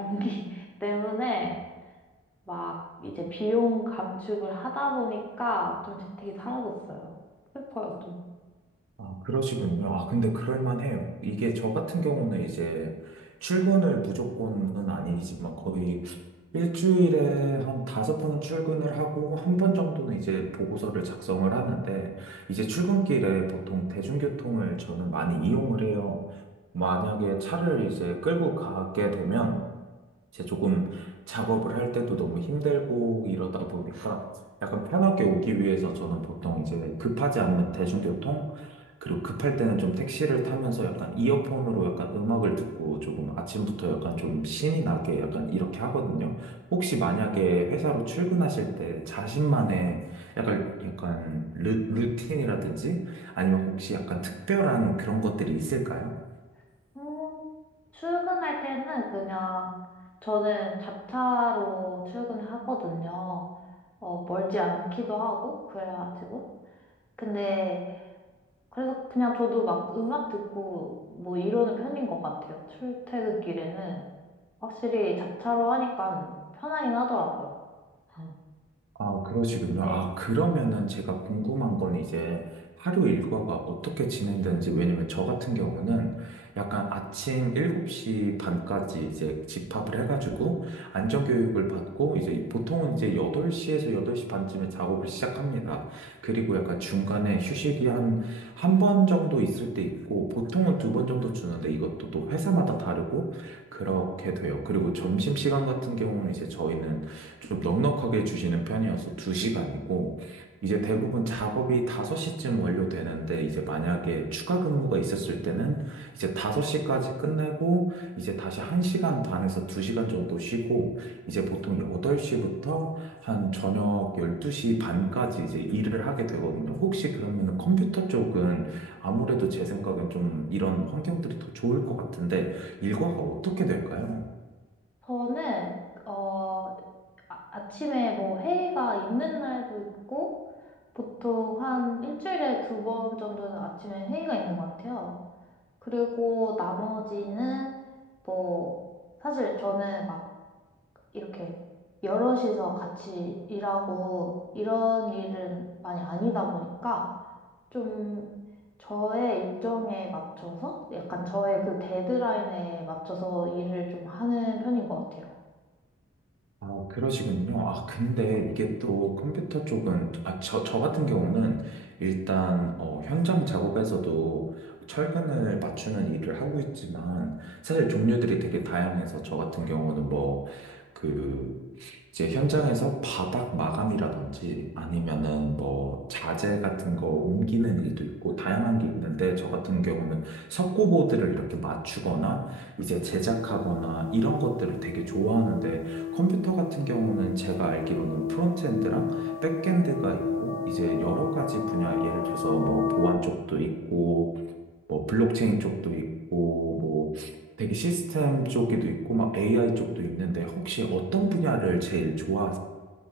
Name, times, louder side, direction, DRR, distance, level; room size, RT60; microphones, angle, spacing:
voice 1, 0.0-1.6 2.5-7.1 7.5-8.2 57.0-57.4 57.9-59.7 60.2-63.5 64.0-66.4 67.2-68.0 68.7-74.1 74.6-77.5 78.1-78.3 79.8-80.0 135.0-135.7 136.1-136.7 137.3-140.3 140.9-145.1 145.8-147.7 148.2-148.7 149.2-150.2 151.1-151.6 152.0-157.1 157.7-158.3 158.8-165.3 167.9-168.0, left 1 dB, 5° left, -1 dB, 0.5 m, -30 dB
voice 2, 9.0-16.2 16.5-26.2 26.7-29.6 30.3-34.2 34.6-56.1 79.0-82.4 82.8-134.2 166.6-181.5 181.8-204.3 204.9-206.1 206.3-207.3 207.6-212.6, right 3 dB, 75° right, 4 dB, 0.4 m, -28 dB
sound 1, 193.2-203.2, left 7 dB, 75° left, 0.3 m, -32 dB
4.1 x 3.0 x 3.6 m, 1.3 s
head